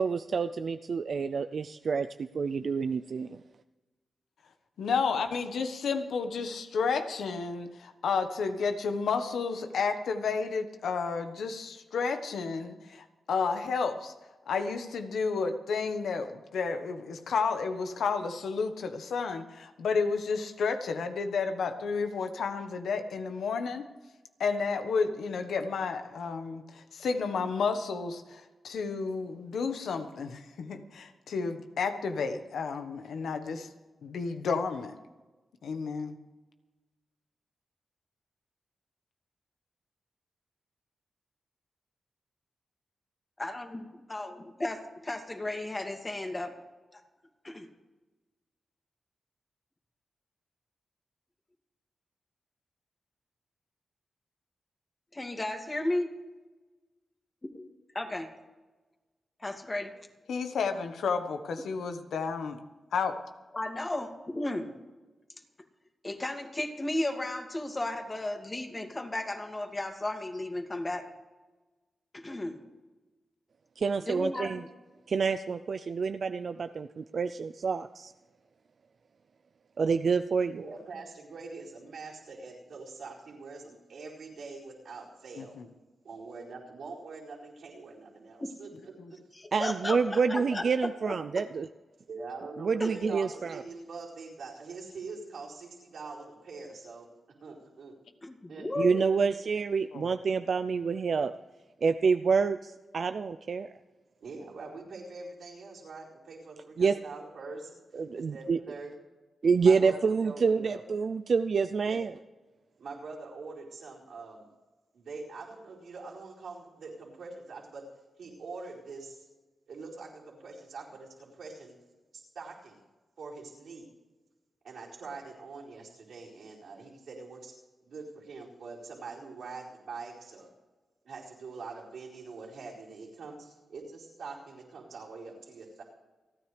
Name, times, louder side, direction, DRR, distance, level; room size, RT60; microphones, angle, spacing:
voice 1, 0.0-3.4 73.8-74.6 75.1-78.1 79.8-80.5 89.5-91.7 92.6-93.6 98.8-101.3 101.8-103.7 106.8-107.0 107.9-108.6 109.4-112.1, right 5 dB, 65° right, 10 dB, 0.5 m, -28 dB
voice 2, 4.8-14.1 14.5-23.9 24.4-33.7 34.0-34.9 35.6-36.1 60.3-62.6 62.9-63.1 85.4-85.7 99.9-100.1, left 5 dB, 85° left, 7 dB, 1.3 m, -31 dB
voice 3, 43.4-46.5 46.9-47.0 47.4-47.7 55.1-56.1 57.4-57.7 57.9-58.3 59.4-59.9 63.5-64.7 66.0-71.1 72.1-72.6 74.1-74.7 88.4-88.5 89.4-90.6 91.4-91.5 92.8-93.2 98.2-99.0, left 1 dB, 30° left, 3 dB, 2.3 m, -34 dB
voice 4, 80.5-85.6 86.0-89.2 92.1-97.1 97.4-98.0 98.5-98.9 104.2-108.9 109.6-110.8 111.8-112.0 112.8-114.5 114.9-117.9 118.2-119.2 119.7-121.7 122.1-122.8 123.2-123.9 124.6-127.5 127.8-130.5 131.0-135.8, right 4 dB, 80° right, -4 dB, 4.6 m, -44 dB
29.0 x 9.8 x 3.4 m, 1.2 s
cardioid pair, 60°, 0 cm